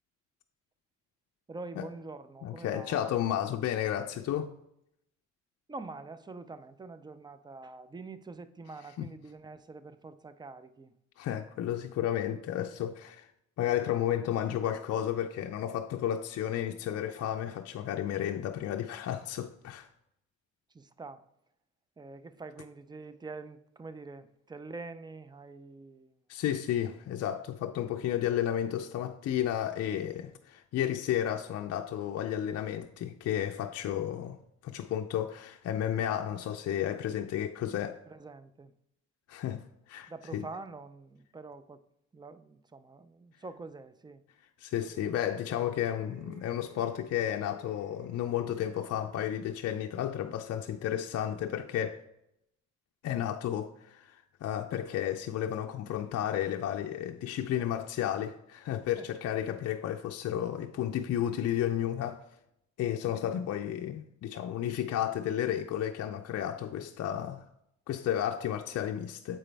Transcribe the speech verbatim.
Roy, buongiorno, come Ok, va? ciao Tommaso, bene, grazie tu. Non male, assolutamente, è una giornata di inizio settimana, quindi bisogna essere per forza carichi. Eh, quello sicuramente. Adesso magari tra un momento mangio qualcosa perché non ho fatto colazione, inizio ad avere fame, faccio magari merenda prima di pranzo. Ci sta. Eh, che fai quindi? Ti, ti- come dire, ti alleni? Hai... Sì, sì, esatto, ho fatto un pochino di allenamento stamattina e ieri sera sono andato agli allenamenti che faccio, faccio appunto M M A, non so se hai presente che cos'è. presente? Da Sì. profano, però qual- la- insomma, so cos'è, sì. Sì, sì, beh, diciamo che è, un- è uno sport che è nato non molto tempo fa, un paio di decenni, tra l'altro è abbastanza interessante perché è nato eh, perché si volevano confrontare le varie discipline marziali eh, per cercare di capire quali fossero i punti più utili di ognuna e sono state poi, diciamo, unificate delle regole che hanno creato questa, queste arti marziali miste.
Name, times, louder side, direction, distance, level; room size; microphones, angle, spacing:
voice 1, 1.5-3.1 5.7-10.9 20.7-21.2 22.0-26.1 38.1-38.7 40.1-41.8 42.1-44.2 59.0-59.1, right 3 dB, 15° right, 0.4 m, -45 dB
voice 2, 2.4-4.5 9.0-9.1 11.2-13.3 13.6-19.9 26.3-34.4 34.6-38.0 39.3-40.5 44.6-52.0 53.0-62.2 62.8-67.4 67.9-69.4, left 10 dB, 55° left, 0.5 m, -32 dB
sound 1, 44.8-49.8, right 2 dB, 85° right, 0.7 m, -55 dB
7.5 x 5.0 x 3.3 m
cardioid pair, 90°, 30 cm